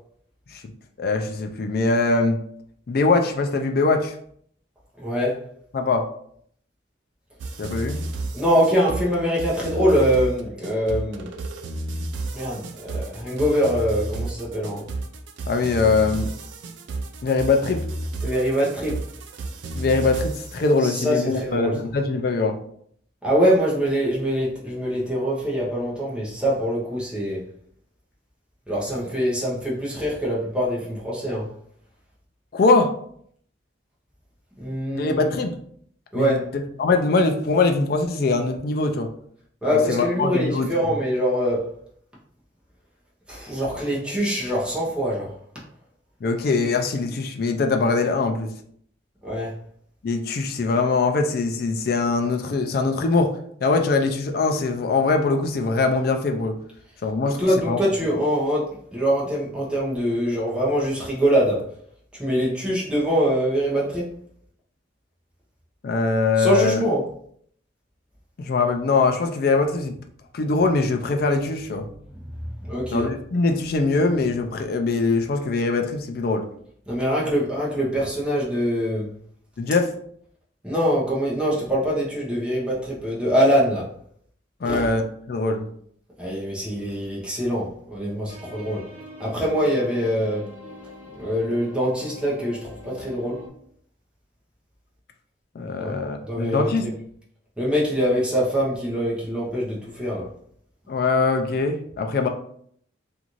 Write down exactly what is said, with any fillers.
Je sais, euh, je sais plus. Mais euh, Baywatch, je sais pas si t'as vu Baywatch. Ouais. Sympa. Tu l'as pas vu? Non, ok, un film américain très drôle. Euh, euh, merde. Euh, Hangover, euh, comment ça s'appelle hein? Ah oui, euh. Very Bad Trip. Very Bad Trip. Very Bad Trip, c'est très drôle aussi. Ça, c'est très drôle. Là, tu l'as pas vu. Hein. Ah ouais, moi je me l'ai, je me l'ai, je me l'étais refait il y a pas longtemps, mais ça pour le coup, c'est. Genre, ça me fait, ça me fait plus rire que la plupart des films français. Hein. Quoi? mmh... Very Bad Trip? Ouais. En fait, moi, les, pour moi, les films français, c'est un autre niveau, tu vois. Ouais, c'est parce que l'humour, il est différent, mais genre. Euh... Genre que les tuches, genre cent fois, genre. Mais ok, merci les tuches. Mais t'as pas regardé le un en plus. Ouais. Les tuches, c'est vraiment. En fait, c'est c'est- c'est un autre, c'est un autre humour. Et en vrai, tu regardes les tuches un, c'est, en vrai, pour le coup, c'est vraiment bien fait. Pour... Genre, moi, je Donc trouve que toi, c'est donc toi vraiment. tu, en, en- genre en termes, en termes de, genre vraiment juste rigolade, tu mets les tuches devant euh, Very Bad Trip, sans Euh... jugement. Je me rappelle. Non, je pense que Very Bad Trip, c'est plus drôle, mais je préfère les tuches, tu vois. Ok. Genre, le film les tuches est mieux, mais je, pré... mais je pense que Very Bad Trip, c'est plus drôle. Non mais rien que le, rien que le personnage de... De Jeff? Non, comment... non, je te parle pas des tuches de Very Bad Trip, euh, de Alan là. Ouais, c'est drôle. Ah, mais c'est, il est excellent, honnêtement c'est trop drôle. Après moi il y avait euh, euh, le dentiste là que je trouve pas très drôle. Euh... Dans Le Very Bad dentiste? Trip. Le mec il est avec sa femme qui le- qui l'empêche de tout faire là. Ouais, ok. Après, bah.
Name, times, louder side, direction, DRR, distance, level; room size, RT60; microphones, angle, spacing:
voice 1, 1.0-2.4 2.9-4.1 5.7-6.1 7.6-8.0 15.5-16.3 17.2-17.9 19.7-22.6 32.5-32.9 34.9-35.6 36.1-39.1 39.7-41.0 46.2-48.5 50.0-53.3 53.6-56.6 57.0-57.8 65.8-66.8 68.4-70.0 70.3-71.9 72.9-76.5 79.6-79.9 84.6-85.0 85.3-85.7 95.6-96.9 100.9-102.3, left 3 dB, 50° left, 5 dB, 0.4 m, -22 dB
voice 2, 5.0-5.4 8.3-11.3 12.3-14.8 18.2-19.0 20.8-21.7 23.2-27.4 28.7-31.5 34.6-35.2 36.1-36.4 39.6-41.7 43.3-45.3 49.2-49.5 57.2-61.7 62.2-64.1 66.4-67.0 72.7-73.1 76.9-79.1 80.6-83.9 84.6-84.9 86.2-88.8 89.2-90.5 91.2-93.4 95.8-95.9 96.3-96.9 97.6-100.2, equal, 5° right, -6 dB, 0.7 m, -23 dB
sound 1, 7.4-20.6, right 2 dB, 70° right, 0.4 m, -32 dB
sound 2, 88.3-93.5, left 2 dB, 40° right, 0.8 m, -43 dB
2.6 x 2.4 x 3.0 m, 0.64 s
head